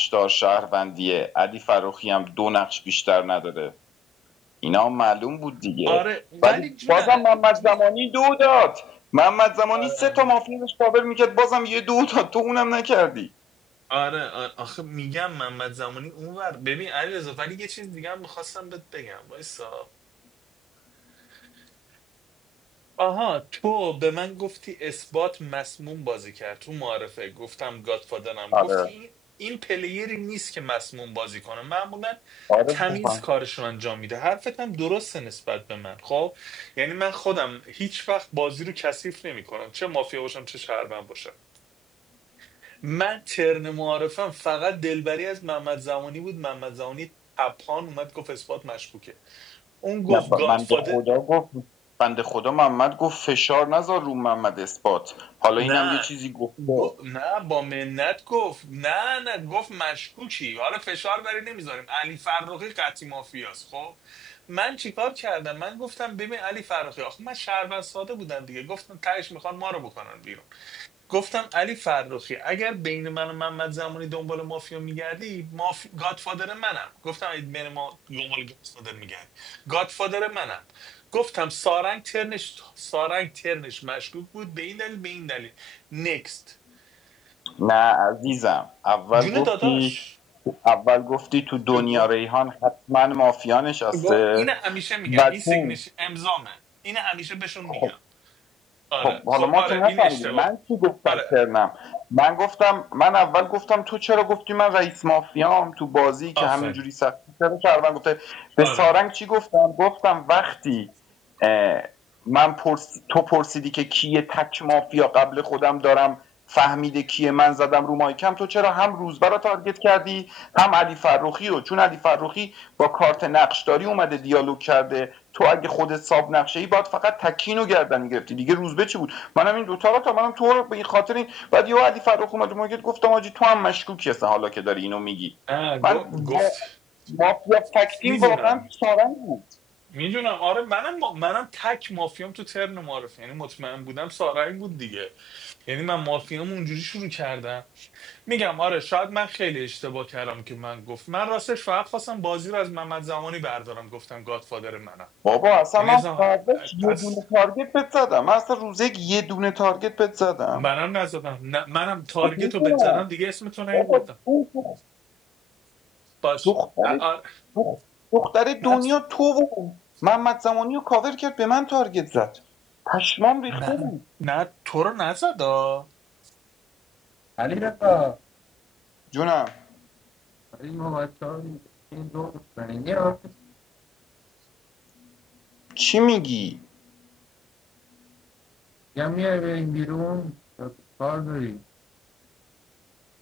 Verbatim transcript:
دار شهروندیه، علی فراخی هم دو نقش بیشتر نداره، اینا هم معلوم بود دیگه. آره ولی بازم محمد زمانی دو داد، محمد زمانی آره. سه تا مافیاش کاور میکرد بازم یه دو داد، تو اونم نکردی. آره آخه میگم محمد زمانی اونور. ببین علیرضا ولی یه چیز دیگه هم میخواستم بهت بگم، وایسا. آها تو به من گفتی اثبات مسموم بازی کرد تو معارفه، گفتم گادفادرم. آره. گفتی این, این پلیری نیست که مسموم بازی کنه، معمولا آره. تمیز کارشو انجام میده. حرفت هم درسته نسبت به من. خب یعنی من خودم هیچ وقت بازی رو کثیف نمی کنم، چه مافیا باشم چه شهروند باشم. من ترن معارفم فقط دلبری از محمد زمانی بود. محمد زمانی تپان اومد گفت اثبات مشکوکه. اون گفت گادفادر. خدا گفت بنده خدا محمد گفت فشار نذار رو محمد اثبات. حالا اینم یه چیزی گفت با... نه با منت گفت نه نه گفت مشکوکی، حالا فشار بری نمیذاریم. علی فرخی قطعی مافیاست. خب من چیکار کردم؟ من گفتم ببین علی فرخی، آخه من شهروند ساده بودم دیگه، گفتم تهش میخوان ما رو بکنن بیرون. گفتم علی فرخی اگر بین من و محمد زمانی دنبال مافیا میگردی، مافی... گادفادر منم. گفتم بین ما دنبال گادفادر میگردی، گادفادر منم. گفتم سارنگ ترنش سارنگ ترنش مشکوک بود به این دلیل به این دلیل. نکست. نه عزیزم، اول گفتی اول گفتی تو دنیا ریحان حتما مافیا نشسته. اینه همیشه میگم، این سیگنش امضامه، اینه همیشه بهشون میگم. آره. خب حالا ما که نفهمیدیم من چی گفتم ترنم. من گفتم من اول گفتم تو چرا گفتی من رئیس مافیام تو بازی که همینجوری سخت چرا شهروند گفته. به آره. سارنگ چی گفتم؟ گفتم وقتی من پرس... تو پرسیدی که کیه تک مافیا قبل خودم دارم فهمیده کیه، من زدم رو مایکم، تو چرا هم روزبه رو تارگت کردی هم علی فرخی رو؟ چون علی فرخی با کارت نقشداری اومده دیالوگ کرده، تو اگه خودت ساب نقشه‌ای باید فقط تکین رو گردن گرفتی دیگه. روزبه چی بود؟ منم این دو تا تا منم تو رو به این خاطر این بعد یه علی فرخی اومد مارکت گفتم آجی تو هم مشکوکی هستی حالا که داری اینو میگی. من گفت مافیا تکین واقعا سارنگ بود. میدونم آره، منم ما... منم تک مافیام تو ترن معرفه، یعنی مطمئن بودم سارنگ بود دیگه. یعنی من مافیام اونجوری شروع کردم. میگم آره شاید من خیلی اشتباه کردم که من گفت من راستش فقط خواستم بازی رو از محمد زمانی بردارم، گفتم گادفادر منم. بابا اصلا من فقط یه دونه تارگت بهت زدم، من اصلا روز یک یه دونه تارگت بهت زدم. منم نزدم، نه منم تارگت رو بهت زدم دیگه، اسمتون نمیبردم. باش دختر دنیا تو و محمد زمانی رو کاور کرد به من تارگت زد، پشمام ریخته بود. نه تو رو نزد ها علی رضا جونم. این ما بچه‌ها این دو بنینی ها چی میگی؟ یا میای بریم بیرون کار داری؟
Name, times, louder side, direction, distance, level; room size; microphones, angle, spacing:
voice 1, 0.0-3.7 4.6-6.0 6.4-6.6 6.9-13.3 28.5-28.9 32.5-33.2 50.1-51.6 52.0-56.9 87.5-89.9 90.6-94.5 95.1-95.7 97.7-97.9 99.0-110.9 111.4-111.9 112.3-116.2 116.5-135.3 135.8-136.5 137.1-139.4 155.2-160.6 162.2-163.0 163.7-164.7 166.5-167.0 167.6-167.8 168.1-169.7 170.0-172.3 172.9-174.0 179.1-179.6 185.8-186.6, left 9 dB, 70° left, 0.3 m, -21 dB
voice 2, 5.9-7.2 9.7-10.2 13.9-19.9 21.3-21.4 23.0-29.1 29.4-41.3 42.4-47.1 47.4-51.0 55.6-56.1 56.6-86.5 89.1-90.1 91.7-92.1 93.9-96.6 96.8-98.0 98.9-100.5 101.1-101.3 106.4-106.8 108.6-108.9 135.5-136.7 138.0-138.6 139.9-155.1 155.8-156.3 156.5-157.1 160.5-164.0 166.2-166.5 166.8-167.2 168.6-168.8 173.5-173.9 174.2-175.8, right 9 dB, 75° right, 0.5 m, -29 dB
voice 3, 177.4-178.1 180.6-181.6 181.9-182.3 182.6-183.1 189.0-190.3 190.6-190.7 191.0-191.6, left 4 dB, 40° left, 0.7 m, -25 dB
3.4 x 2.8 x 2.4 m
cardioid pair, 90°, 0 cm